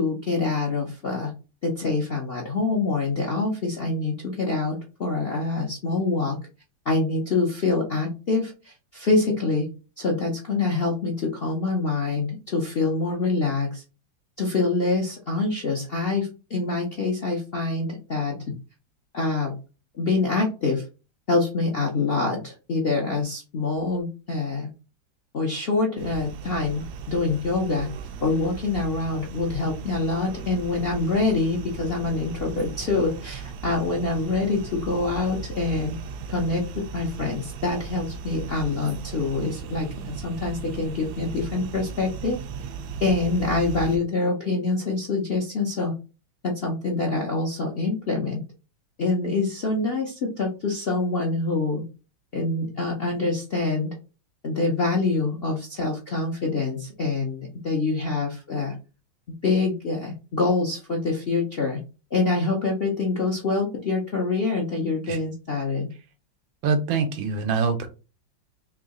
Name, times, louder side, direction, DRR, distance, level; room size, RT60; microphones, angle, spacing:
voice 1, 0.0-1.3 1.6-6.4 6.9-9.7 10.0-13.8 14.4-18.4 19.1-19.5 20.0-20.8 21.3-24.7 25.3-27.9 28.2-36.0 36.3-42.4 43.0-45.9 46.4-48.4 49.0-51.8 52.3-53.9 54.4-58.8 59.4-61.8 62.1-65.9, left 3 dB, 60° left, -1 dB, 0.6 m, -25 dB
sound 1, 26.0-44.0, right 6 dB, 75° right, 1.0 m, -37 dB
voice 2, 66.6-67.9, right 5 dB, 90° right, 7 dB, 1.6 m, -24 dB
3.7 x 3.0 x 3.6 m, 0.32 s
omnidirectional pair, 2.1 m